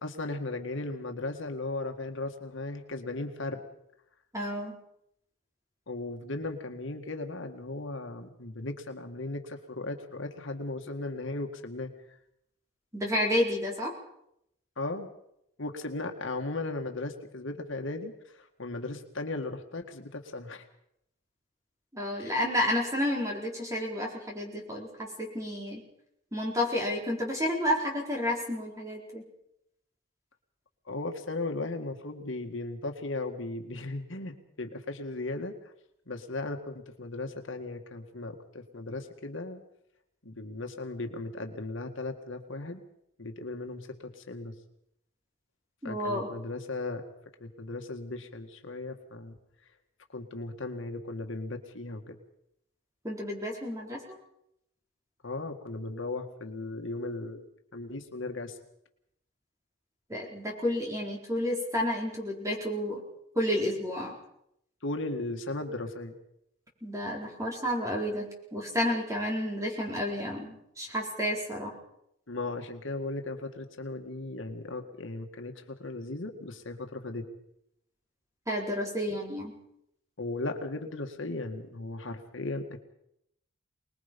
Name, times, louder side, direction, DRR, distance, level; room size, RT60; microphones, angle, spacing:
voice 1, 0.0-3.6 5.9-11.9 14.8-15.1 15.6-20.6 22.2-22.4 30.9-35.5 36.1-39.6 40.2-42.8 43.2-44.5 45.8-47.0 47.4-49.3 50.1-52.2 55.2-58.6 64.8-66.1 72.3-77.2 80.2-82.8, left 2 dB, 75° left, 5 dB, 2.0 m, -37 dB
voice 2, 4.3-4.8 12.9-13.9 21.9-25.8 26.3-29.2 45.8-46.3 53.0-54.2 60.1-63.0 63.4-64.1 66.8-71.7 78.5-79.5, left 1 dB, 15° right, -1 dB, 4.3 m, -31 dB
25.5 x 20.5 x 5.4 m, 0.77 s
head